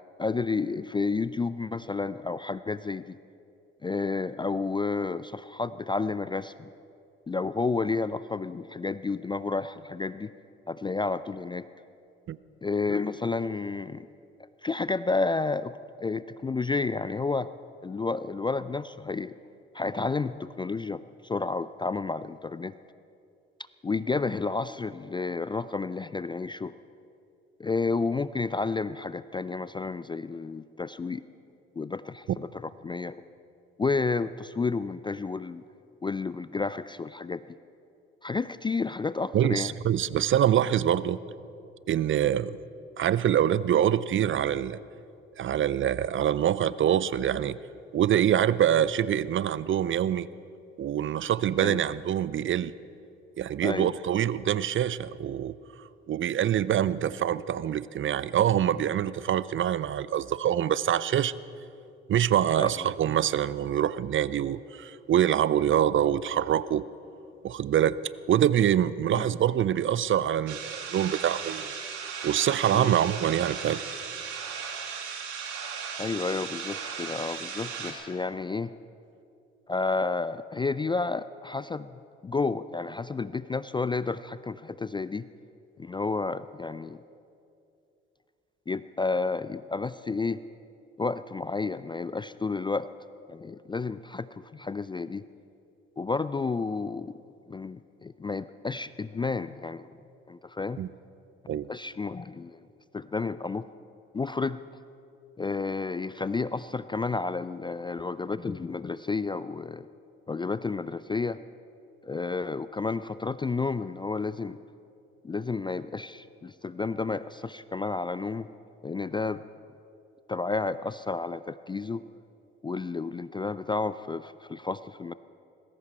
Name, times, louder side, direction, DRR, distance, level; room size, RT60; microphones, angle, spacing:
voice 1, 0.2-3.2 3.8-6.7 7.3-10.3 10.7-11.7 12.6-14.1 14.6-17.5 17.8-19.4 19.7-22.7 23.8-26.7 27.6-31.2 31.8-33.2 33.8-35.6 36.0-37.4 38.2-39.7 51.6-51.8 53.6-53.9 62.6-62.9 69.1-69.3 72.7-72.9 76.0-78.7 79.7-81.9 82.2-85.3 85.8-87.0 88.7-90.4 91.0-92.9 93.3-95.2 96.0-97.2 97.5-99.9 100.3-100.8 101.7-102.6 102.9-103.7 104.1-104.6 105.4-109.9 110.3-111.4 112.0-114.6 115.2-118.5 118.8-119.4 120.3-122.0 122.6-125.1, left 4 dB, 15° left, 15 dB, 0.3 m, -31 dB
voice 2, 39.3-41.2 41.9-42.6 43.0-44.8 45.4-47.6 47.9-50.3 50.8-52.7 53.4-55.5 56.1-61.4 62.1-66.9 67.4-68.0 68.3-71.7 72.2-73.8 100.8-100.9 101.5-101.7, right 10 dB, 40° right, 18 dB, 0.5 m, -25 dB
sound 1, 70.5-77.9, right 6 dB, 65° right, 2.3 m, -36 dB
20.0 x 16.5 x 4.3 m, 2.6 s
hypercardioid pair, 50°, 32 cm